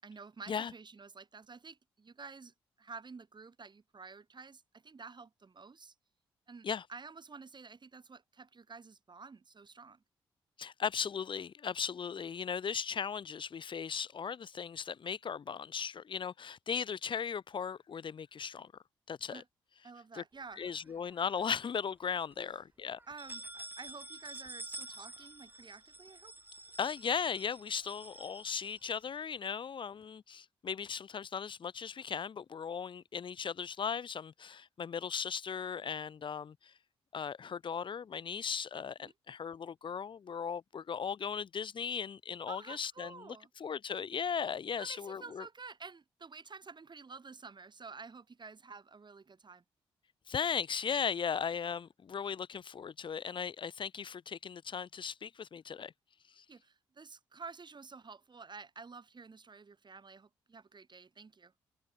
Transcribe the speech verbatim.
I know if my Yeah. situation was like that, so I think you guys having the group that you prioritize, I think that helped the most, and Yeah. I almost wanna say that I think that's what kept your guys' bond so strong. Absolutely, absolutely. You know, those challenges we face are the things that make our bonds str you know, they either tear you apart or they make you stronger. That's it. I love There that, yeah. is really not a lot of middle ground there, yeah. Um, I I hope you guys are still talking, like, pretty actively, I hope? Uh, yeah, yeah, we still all see each other, you know, um, maybe sometimes not as much as we can, but we're all in in each other's lives. Um, my middle sister and, um, uh, her daughter, my niece, uh, and her little girl, we're all we're go all going to Disney in in Oh, that's August and looking cool. forward to it. Yeah, yeah, That so makes me we're feel so we're good, and the wait times have been pretty low this summer, so I hope you guys have a really good time. Thanks, yeah, yeah, I am really looking forward to it, and I I thank you for taking the time to speak with me today. Thank you. This conversation was so helpful, I I loved hearing the story of your family, I hope you have a great day, thank you.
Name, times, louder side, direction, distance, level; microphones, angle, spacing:
voice 1, 0.0-5.9 6.5-10.0 19.3-19.4 19.8-20.6 22.4-22.5 23.1-26.3 39.0-39.1 42.5-43.5 44.8-49.6 56.5-61.5, right 4 dB, 40° right, 5.0 m, -50 dB
voice 2, 10.6-18.7 19.1-19.4 20.1-20.2 20.6-23.0 26.8-36.7 37.1-45.5 50.3-55.9 56.4-56.5, left 7 dB, 50° left, 0.7 m, -37 dB
sound 1, 20.5-21.4 21.8-21.9 22.3-22.4 23.0-29.2, right 2 dB, 15° right, 2.7 m, -49 dB
hypercardioid pair, 45°, 11 cm